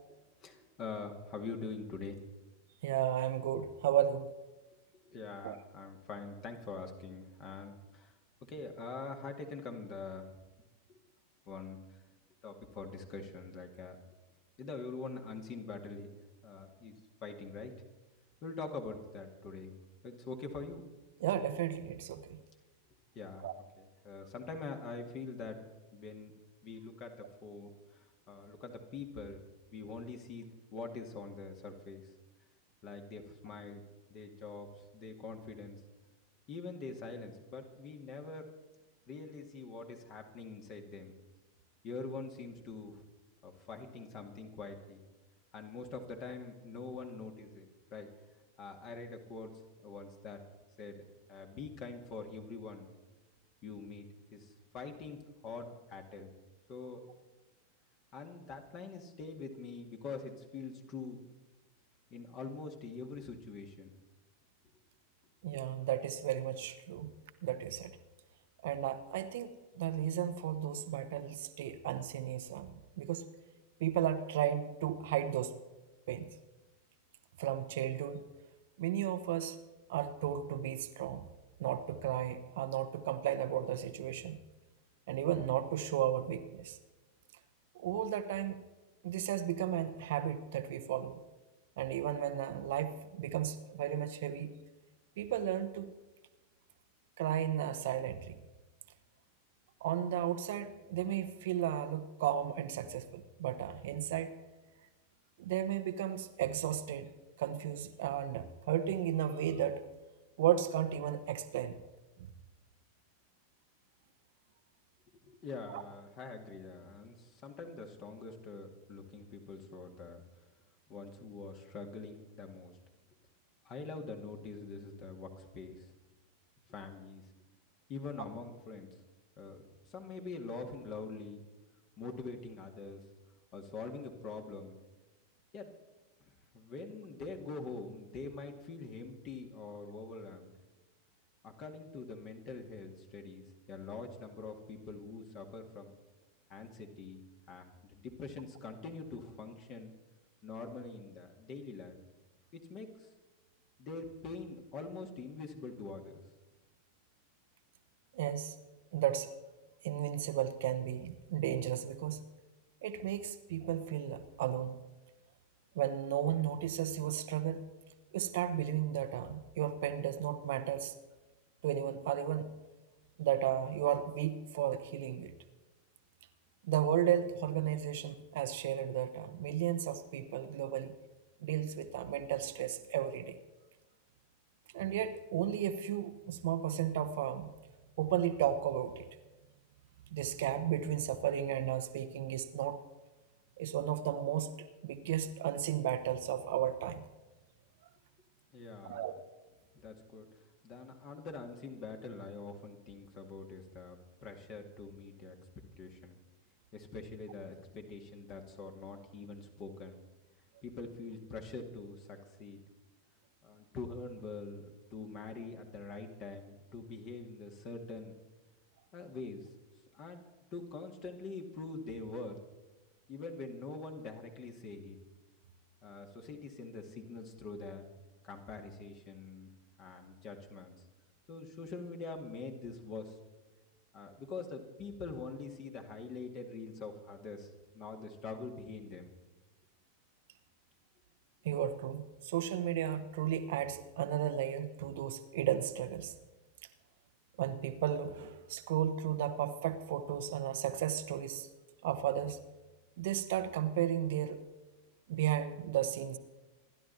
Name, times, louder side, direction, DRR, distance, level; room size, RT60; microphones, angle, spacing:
voice 1, 0.4-2.2 5.1-8.1 8.5-10.3 11.5-11.8 12.4-14.0 14.6-16.1 16.4-17.7 18.4-19.8 20.0-20.8 23.2-23.5 23.8-25.6 25.9-26.3 26.6-29.4 29.7-32.0 32.8-33.8 34.1-35.8 36.5-38.5 39.1-41.1 41.8-43.0 43.4-45.0 45.5-48.1 48.6-50.4 50.8-51.0 51.3-52.9 53.6-54.5 54.7-56.3 56.7-57.0 58.1-61.2 62.1-63.9 115.2-120.2 120.9-122.8 123.6-125.9 126.7-127.2 127.9-128.9 129.4-131.4 132.0-133.0 133.5-134.7 135.5-135.7 136.5-140.5 141.4-145.9 146.5-147.2 147.5-149.9 150.4-152.0 152.5-153.1 153.8-156.1 198.5-199.1 199.8-200.3 200.6-204.0 204.2-205.4 205.8-206.2 206.7-210.0 210.6-212.6 213.4-218.1 218.9-219.5 219.9-220.2 220.5-222.4 223.1-225.0 225.8-227.8 228.2-229.5 229.8-230.7 231.3-233.2 233.9-239.1, left 4 dB, 35° left, 4 dB, 2.2 m, -44 dB
voice 2, 2.8-4.3 5.4-5.6 21.2-22.4 23.4-23.5 65.4-67.1 67.4-67.9 68.6-73.2 73.8-75.5 76.1-76.3 77.4-78.3 78.8-79.6 79.9-81.2 81.6-84.4 85.1-86.8 87.7-88.6 89.0-91.2 91.8-94.5 95.2-95.9 97.2-98.4 99.8-104.3 105.4-107.1 107.4-109.8 110.4-111.8 115.7-115.8 158.1-158.5 158.9-159.3 159.8-162.2 162.8-164.8 165.7-167.6 168.1-170.9 171.6-172.5 173.2-175.3 176.6-181.0 181.4-183.4 184.7-187.5 188.0-189.1 190.1-192.8 193.6-194.5 194.8-197.0 198.8-199.1 241.4-246.1 247.4-251.5 251.8-252.4 253.0-254.4 255.1-256.2, right 11 dB, 55° right, 10 dB, 1.0 m, -34 dB
27.5 x 12.0 x 4.2 m, 1.1 s
figure-of-eight pair, 90°, 0 cm